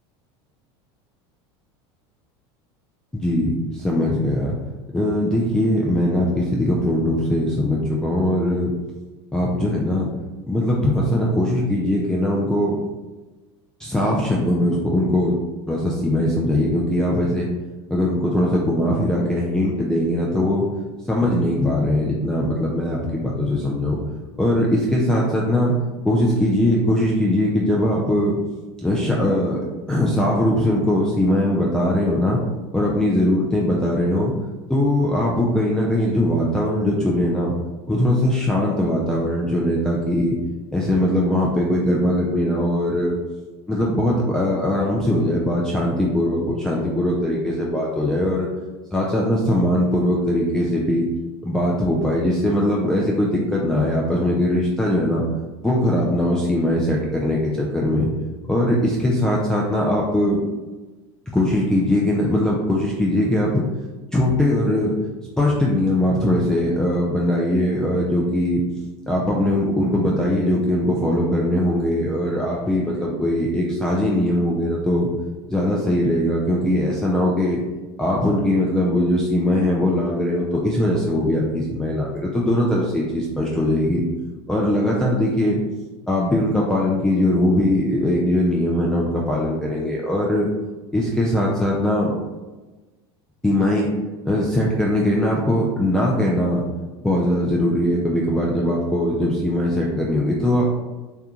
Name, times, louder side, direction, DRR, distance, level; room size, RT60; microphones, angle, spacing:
voice 1, 3.1-4.6 4.9-8.7 9.3-10.1 10.5-12.8 13.8-15.3 15.7-17.5 17.9-20.7 21.1-24.0 24.4-25.8 26.0-28.4 28.8-29.6 29.9-32.4 32.7-34.3 34.7-37.5 37.9-40.4 40.7-43.2 43.7-48.5 48.9-51.1 51.4-55.2 55.6-58.1 58.5-60.4 61.3-63.7 64.1-65.0 65.4-68.6 69.1-75.1 75.5-77.6 78.0-84.0 84.5-85.6 86.1-90.5 90.9-92.1 93.4-93.9 94.3-96.6 97.0-100.6, left 1 dB, 5° left, -4 dB, 0.3 m, -20 dB
2.4 x 2.2 x 2.9 m, 1.2 s
supercardioid pair, 115°, 14 cm